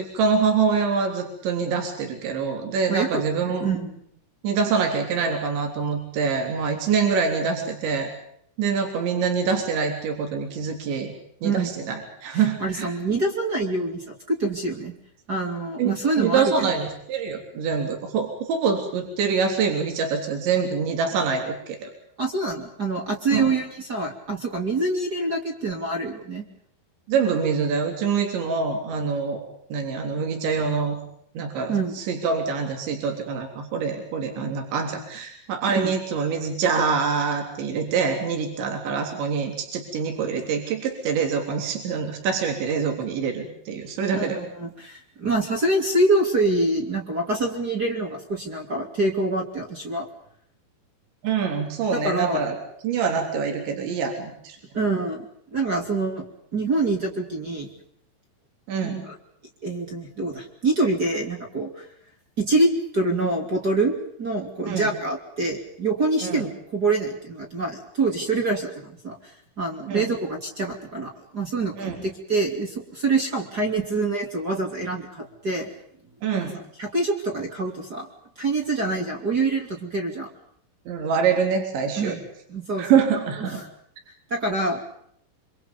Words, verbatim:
実家の母親はずっと煮出してるけど、で、まあ、なんか自分もうん。煮出さなきゃいけないのかなと思って、まあ一年ぐらい煮出してて、で、なんかみんな煮出してないっていうことに気づき、煮出してない。あれさ、煮出さないようにさ、作ってほしいよね。あの、まあそういうの煮出もあるけど。さないにしてるよ、全部。ほ、ほぼ売ってる安い麦茶たちは全部煮出さないと OK だよ。あ、そうなんだ。あの、熱いお湯にさ、あ、そうか、水に入れるだけっていうのもあるよね。全部水だよ。うちもいつも、あの、何、あの、麦茶用の、なんか、うん。水筒みたいなのあんじゃん。水筒っていうかなんか、ほれ、ほれ、あなんかあんじゃん。あ、あれにいつも水ジャーって入れて、にリッターだから、そこにちっちゃってにこ入れて、キュッキュッて冷蔵庫に、あの蓋閉めて冷蔵庫に入れるっていう、それだけで。まあ、さすがに水道水なんか沸かさずに入れるのが少しなんか抵抗があって、私は。うん、そうね。だから、だから気にはなってはいるけど、いいやと思ってる。うん。なんか、その、日本にいた時に、うん。えっ、ー、とね、どうだ。ニトリで、なんかこう、いちリットルのボトルのこうジャーがあって、うん、横にしてもこぼれないっていうのがあって、まあ、当時一人暮らしだったからさ、あの、冷蔵庫がちっちゃかったから、まあそういうのを買ってきて、うん、そそれしかも耐熱のやつをわざわざ選んで買って、うん、ひゃくえんショップとかで買うとさ、耐熱じゃないじゃん。お湯入れると溶けるじゃん。うん、割れるね、最終。うん、そうそう。だから、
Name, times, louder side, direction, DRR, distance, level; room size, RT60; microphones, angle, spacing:
voice 1, 0.0-3.7 4.4-8.1 8.6-11.1 11.4-12.9 15.8-21.9 23.3-23.5 27.1-29.4 29.7-31.0 31.4-44.4 51.2-52.6 52.8-54.6 58.7-59.0 64.7-65.0 66.2-66.5 69.9-70.1 71.8-72.0 76.2-76.5 80.9-82.2 82.8-83.6, right 5 dB, 75° right, 3 dB, 5.8 m, -25 dB
voice 2, 2.9-3.2 3.6-3.9 11.4-11.7 12.6-14.9 15.3-16.7 22.2-26.5 31.7-31.9 35.7-35.9 44.1-50.1 51.9-52.4 54.7-56.3 56.5-57.7 59.1-59.2 59.6-61.8 62.4-69.1 69.6-75.7 76.3-76.5 76.8-78.1 78.4-80.3 82.0-82.2 82.5-83.0 83.4-83.5 84.3-84.8, right 2 dB, 25° right, 2 dB, 2.6 m, -25 dB
27.5 x 26.0 x 5.3 m, 0.69 s
omnidirectional pair, 5.2 m